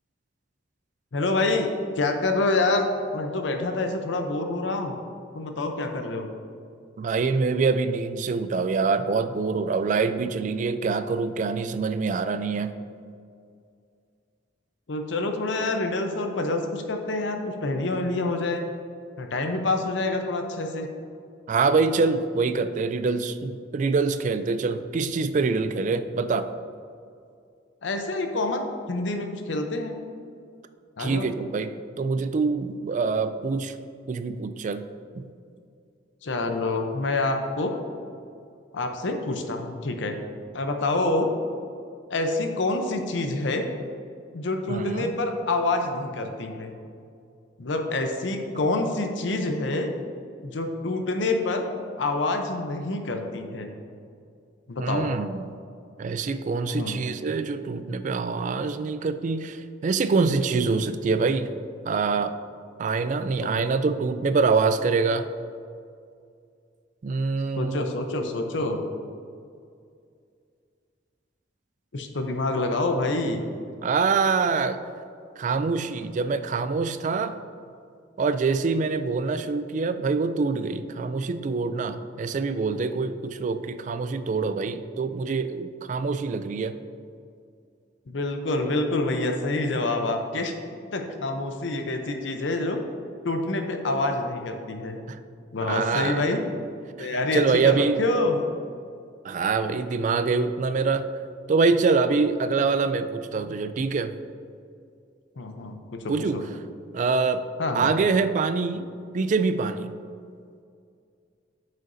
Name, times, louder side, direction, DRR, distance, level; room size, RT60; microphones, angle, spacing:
voice 1, 1.1-1.7 1.9-2.8 3.1-5.0 5.3-6.3 14.9-18.6 19.2-20.9 27.8-30.0 31.0-31.3 36.2-37.7 38.7-40.2 40.5-41.3 42.1-43.7 44.3-46.7 47.6-49.9 50.4-51.7 52.0-53.7 54.7-55.1 56.7-57.0 63.4-63.5 67.5-68.8 71.9-73.4 88.1-90.5 90.9-92.8 93.2-95.0 95.5-96.4 97.0-98.4 105.4-106.4 107.6-107.9, left 2 dB, 75° left, 5 dB, 0.7 m, -27 dB
voice 2, 7.0-12.7 21.5-26.5 31.0-33.7 34.1-34.8 35.2-35.3 44.7-45.1 54.8-55.6 56.0-61.5 61.9-62.3 62.8-65.3 67.0-67.9 73.8-74.8 75.4-77.4 78.2-86.8 95.1-95.2 95.6-96.4 97.0-98.0 99.2-101.0 101.5-104.1 106.1-106.4 106.9-107.4 107.7-110.0, right 4 dB, 40° right, 11 dB, 0.3 m, -25 dB
8.8 x 6.4 x 2.6 m, 2.3 s
head